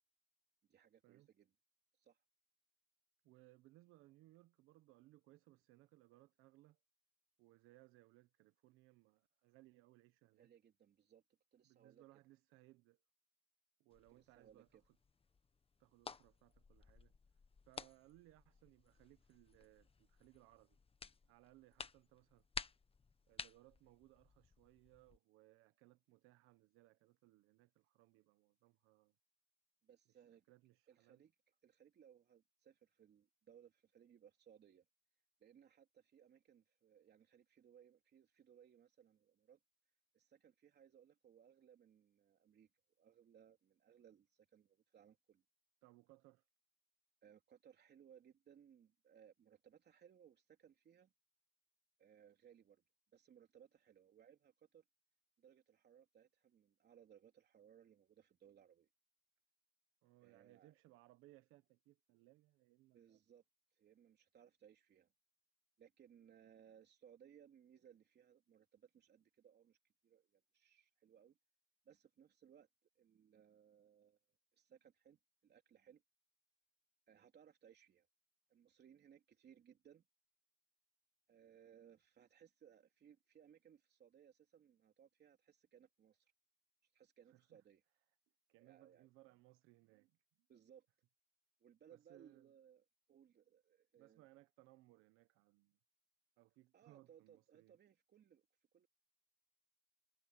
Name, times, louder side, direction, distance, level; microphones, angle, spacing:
voice 1, 0.7-1.5 2.0-2.2 10.3-11.2 11.5-12.0 14.1-14.8 29.8-30.4 30.9-31.3 31.6-34.8 35.4-39.6 40.1-42.7 43.0-45.4 47.2-51.1 52.0-52.8 53.1-54.8 55.4-58.9 60.2-60.7 62.9-63.4 63.7-65.1 65.8-69.8 70.0-71.4 71.8-72.7 72.9-74.2 74.6-76.0 77.1-78.1 78.5-80.0 81.3-86.3 86.8-87.8 88.6-89.1 90.5-90.9 91.6-94.2 96.7-98.5 98.7-98.9, right 9 dB, 50° right, 3.4 m, -66 dB
voice 2, 3.2-6.8 7.4-10.5 11.6-13.0 13.8-15.0 15.8-17.1 17.7-20.8 21.2-22.5 23.3-29.1 30.2-31.2 45.8-46.4 60.0-63.2 87.3-87.6 88.5-90.1 90.4-90.5 91.9-92.5 94.0-95.8 96.4-97.7, right 18 dB, 80° right, 1.3 m, -67 dB
sound 1, 13.9-25.2, left 5 dB, 25° left, 1.5 m, -54 dB
supercardioid pair, 80°, 21 cm